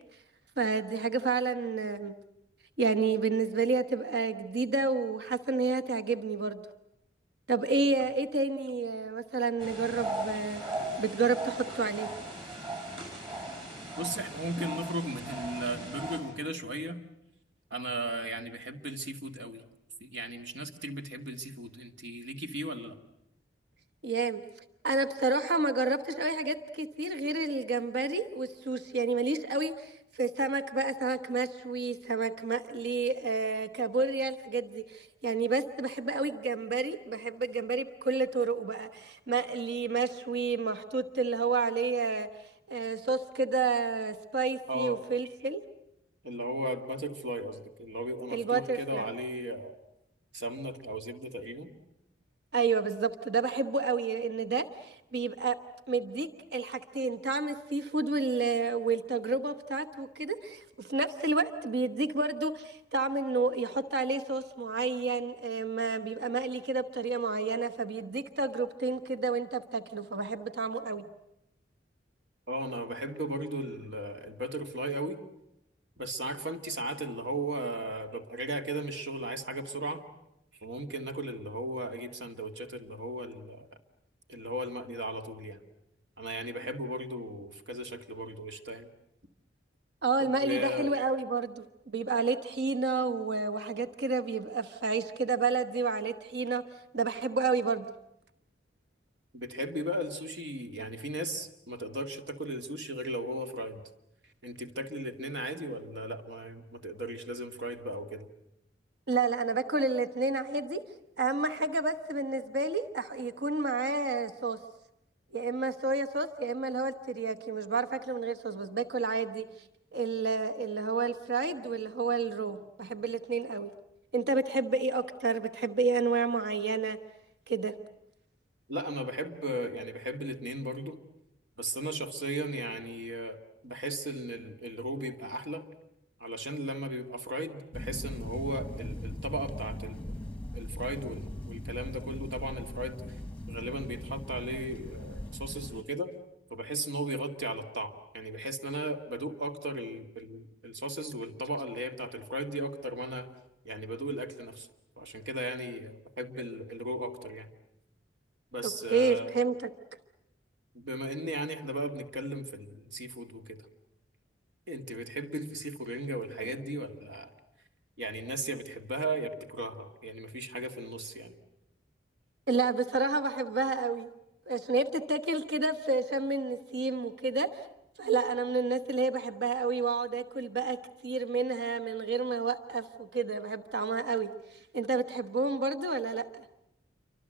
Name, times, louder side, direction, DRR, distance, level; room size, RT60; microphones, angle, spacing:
voice 1, 0.6-2.1 2.8-6.6 7.5-10.6 11.0-12.1 24.0-24.4 24.8-42.3 42.7-45.6 48.3-49.1 52.5-55.6 55.9-71.0 90.0-96.6 96.9-97.9 109.1-110.8 111.2-114.6 115.3-119.5 119.9-123.7 124.1-127.0 127.5-127.7 158.6-159.7 172.5-174.1 174.5-177.5 178.0-180.8 181.0-184.3 184.7-186.4, right 4 dB, 65° right, 11 dB, 1.2 m, -30 dB
sound 1, 9.6-16.2, right 1 dB, 30° right, 7.3 m, -38 dB
voice 2, 14.0-17.0 17.7-19.7 20.0-23.0 44.7-45.0 46.2-49.8 50.3-51.7 72.5-75.2 76.0-80.0 80.6-83.7 84.3-85.6 86.2-88.9 90.2-90.9 99.3-103.8 104.4-108.3 128.7-131.0 131.6-135.7 136.2-143.2 143.5-146.1 146.5-153.3 153.6-154.7 155.0-157.5 158.5-159.3 160.7-163.7 164.7-167.3 168.0-171.4, right 1 dB, 85° right, 7 dB, 2.3 m, -36 dB
sound 2, 137.7-145.8, left 1 dB, 10° left, 0.9 m, -40 dB
28.5 x 24.5 x 7.9 m, 0.82 s
head